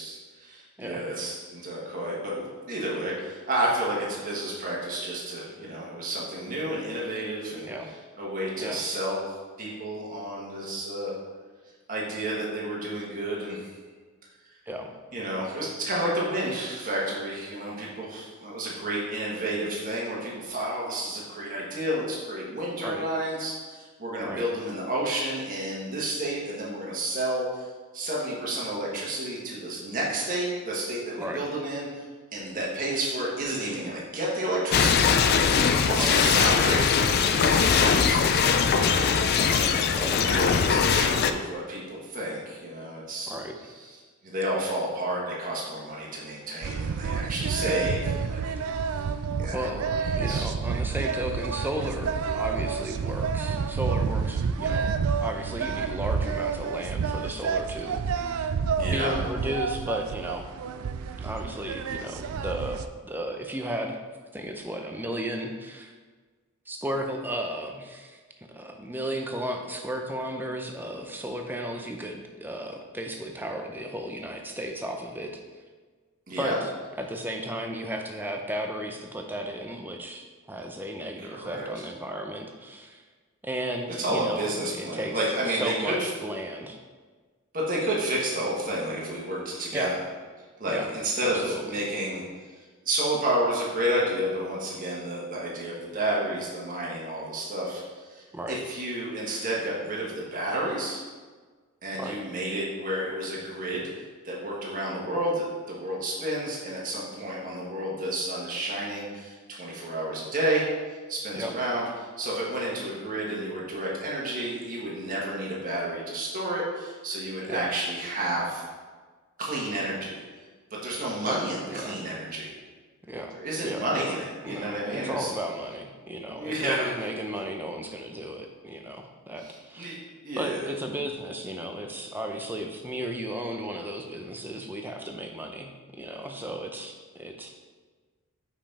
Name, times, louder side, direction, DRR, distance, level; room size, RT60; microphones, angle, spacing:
voice 1, 0.0-7.7 8.2-11.1 11.9-13.7 15.1-32.0 32.3-39.7 40.3-43.3 43.7-44.0 44.2-48.5 48.9-49.1 49.4-49.6 49.9-50.5 58.8-59.2 76.3-76.6 81.2-81.8 84.0-86.1 87.5-90.0 90.6-92.2 92.8-97.8 98.1-101.0 101.8-103.9 104.2-118.6 119.4-120.2 120.7-122.5 123.3-125.3 126.3-126.9 129.4-129.5 129.8-130.0 130.2-130.7, right 1 dB, 40° right, -4 dB, 1.3 m, -31 dB
sound 1, 34.7-41.3, left 6 dB, 45° left, 0.3 m, -21 dB
sound 2, 46.6-62.9, right 5 dB, 70° right, 0.3 m, -29 dB
voice 2, 49.5-49.9 50.2-58.5 58.9-60.5 61.2-64.0 64.3-65.9 66.7-75.4 76.4-76.7 77.0-83.0 83.4-86.8 89.7-89.9 90.7-90.9 91.2-91.6 98.3-98.6 102.0-102.2 111.3-111.5 117.5-117.7 121.3-122.0 123.1-124.2 124.4-130.0 130.4-137.5, right 1 dB, 10° right, 3 dB, 0.5 m, -34 dB
5.5 x 5.3 x 4.2 m, 1.4 s
head